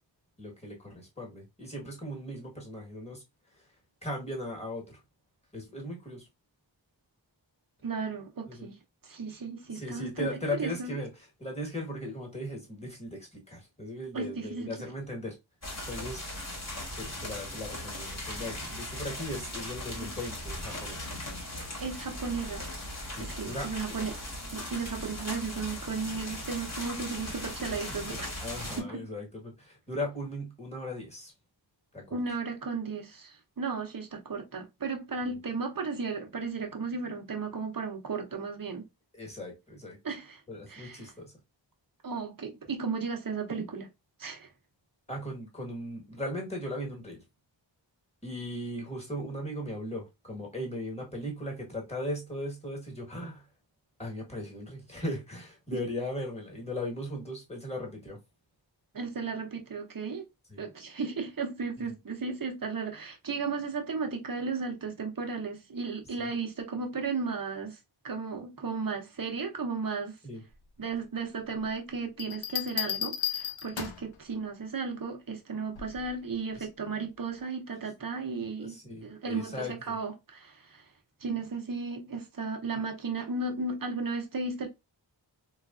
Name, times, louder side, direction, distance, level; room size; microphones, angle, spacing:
voice 1, 0.4-3.2 4.0-5.0 5.5-6.2 8.5-8.7 9.7-11.1 11.4-15.4 15.9-16.7 16.9-21.1 23.1-23.7 28.1-31.3 31.9-32.2 35.2-35.3 39.1-40.0 40.5-41.3 45.1-47.2 48.2-53.4 54.0-58.2 60.5-60.6 66.2-66.3 70.2-70.4 76.5-76.7 78.6-80.0, left 1 dB, 15° left, 1.2 m, -38 dB
voice 2, 7.8-8.8 9.0-11.0 14.1-14.9 20.0-20.1 21.8-22.7 23.2-24.2 24.5-28.4 28.8-29.0 32.1-38.8 40.0-40.4 40.7-41.1 42.0-43.9 44.2-44.5 55.7-55.8 58.9-60.2 60.6-67.8 68.0-70.2 70.8-80.8 81.2-84.7, right 4 dB, 45° right, 0.7 m, -35 dB
sound 1, 15.6-28.8, left 1 dB, 35° left, 1.1 m, -39 dB
Bell, 72.2-74.1 75.8-76.1, left 9 dB, 85° left, 0.5 m, -34 dB
3.2 x 2.3 x 2.3 m
wide cardioid pair, 60°, 45 cm